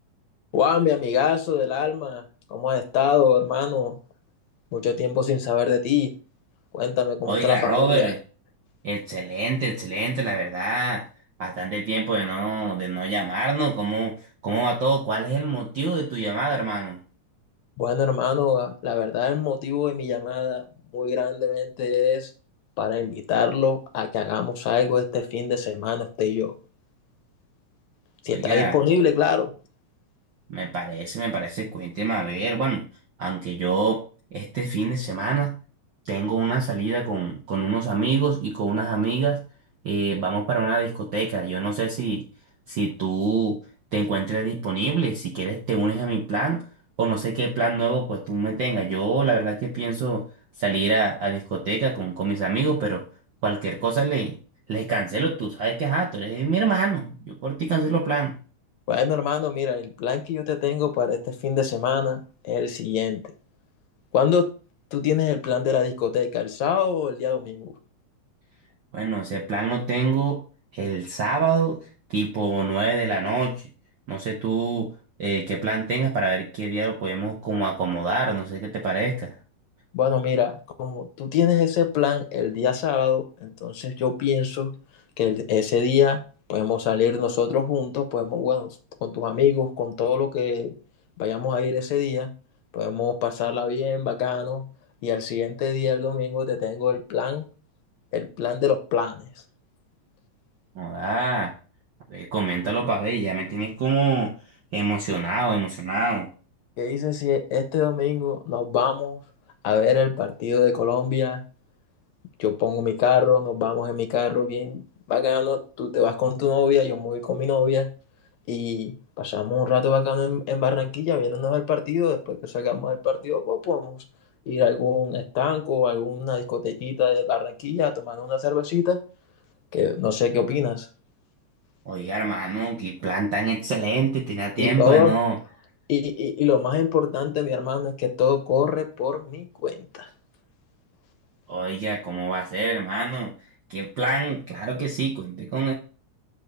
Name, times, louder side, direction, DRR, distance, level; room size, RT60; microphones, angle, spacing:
voice 1, 0.5-2.2 2.5-4.0 4.7-6.1 6.7-8.1 17.8-20.6 20.9-22.3 22.8-26.5 28.2-29.5 58.9-63.2 64.1-64.5 64.9-67.7 79.9-84.7 85.2-86.2 86.5-88.8 89.0-90.7 91.2-92.3 92.7-94.7 95.0-97.5 98.1-99.3 106.8-109.2 109.6-111.4 112.4-117.9 118.5-124.0 124.5-129.0 129.7-130.9 134.6-135.1 135.9-140.1, left 8 dB, 70° left, 8 dB, 2.0 m, -24 dB
voice 2, 7.2-8.2 8.8-11.0 11.4-17.0 28.3-28.8 30.5-32.8 33.2-34.0 34.3-35.6 36.1-39.5 39.8-42.2 42.7-43.6 43.9-46.6 47.0-50.3 50.6-53.0 53.4-54.4 54.7-58.3 68.9-70.4 70.7-73.7 74.1-74.9 75.2-79.3 100.7-101.5 102.1-104.3 104.7-106.3 131.9-135.4 141.5-143.3 143.7-145.7, right 4 dB, 70° right, 0 dB, 1.1 m, -25 dB
6.9 x 5.0 x 3.9 m, 0.36 s
omnidirectional pair, 3.4 m